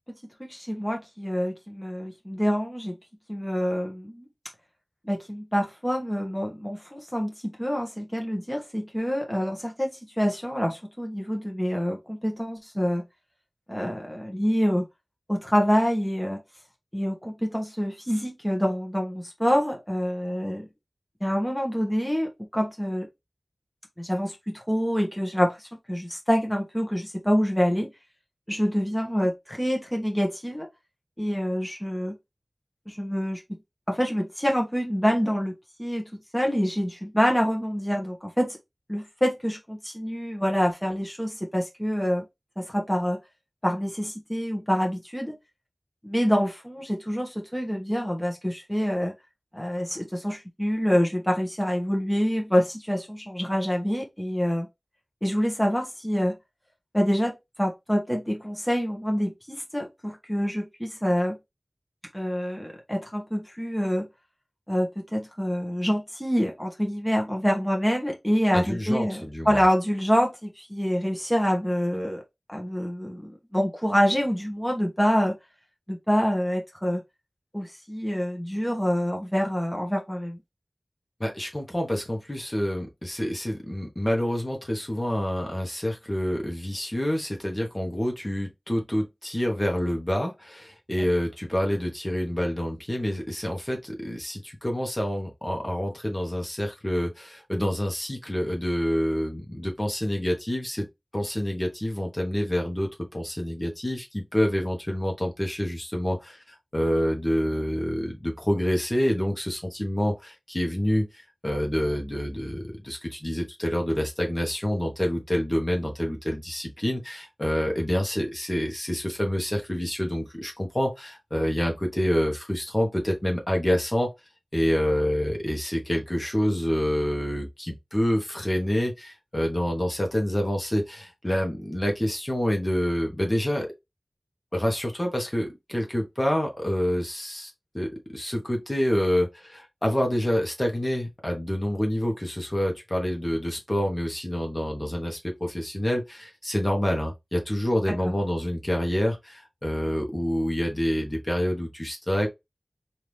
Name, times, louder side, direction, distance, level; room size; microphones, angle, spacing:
voice 1, 0.4-2.9 3.3-4.3 5.1-13.0 13.7-14.8 15.3-16.4 16.9-20.6 21.2-23.1 24.0-27.9 28.5-30.7 31.2-32.1 32.9-33.4 33.9-35.5 35.8-36.0 36.3-38.6 38.9-42.2 42.6-43.2 43.6-45.3 46.0-49.1 49.5-54.7 55.2-56.3 56.9-61.4 62.1-64.1 64.7-72.2 72.5-75.3 75.9-77.0 77.5-80.4 148.0-148.1, equal, 10° left, 1.2 m, -26 dB
voice 2, 68.5-69.6 81.2-100.9 101.1-124.1 124.5-133.7 134.5-152.3, equal, 30° left, 1.3 m, -27 dB
3.7 x 2.8 x 3.1 m
wide cardioid pair, 50°, 0 cm